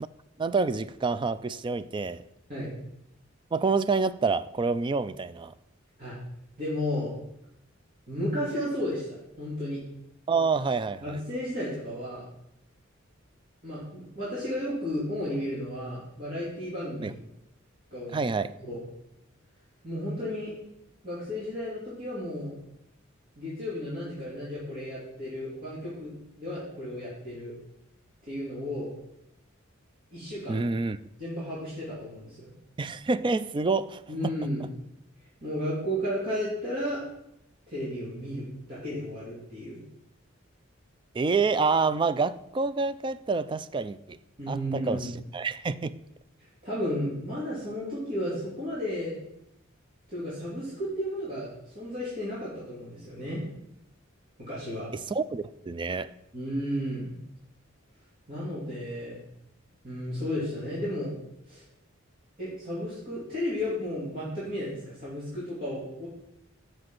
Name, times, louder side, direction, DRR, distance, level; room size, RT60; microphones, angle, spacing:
voice 1, 0.4-2.2 3.5-5.5 10.3-11.2 17.0-17.1 18.1-18.5 30.5-31.0 32.8-34.0 41.1-44.2 44.5-44.6 44.9-45.1 45.3-46.0 55.1-56.1, right 4 dB, 25° right, 15 dB, 0.3 m, -27 dB
voice 2, 6.6-7.1 8.1-9.1 9.4-9.8 11.0-12.3 13.6-17.2 17.9-18.2 18.6-18.8 19.8-20.5 21.0-22.5 23.4-26.1 26.4-27.5 28.3-28.9 30.1-30.7 31.2-32.5 34.1-34.7 35.4-37.0 37.7-39.8 44.4-45.1 46.4-49.1 50.1-53.4 54.4-54.9 56.3-57.1 58.3-59.2 59.8-61.1 61.4-61.6 62.4-66.1, equal, 45° right, -9 dB, 2.9 m, -33 dB
7.6 x 6.3 x 6.0 m, 0.83 s
head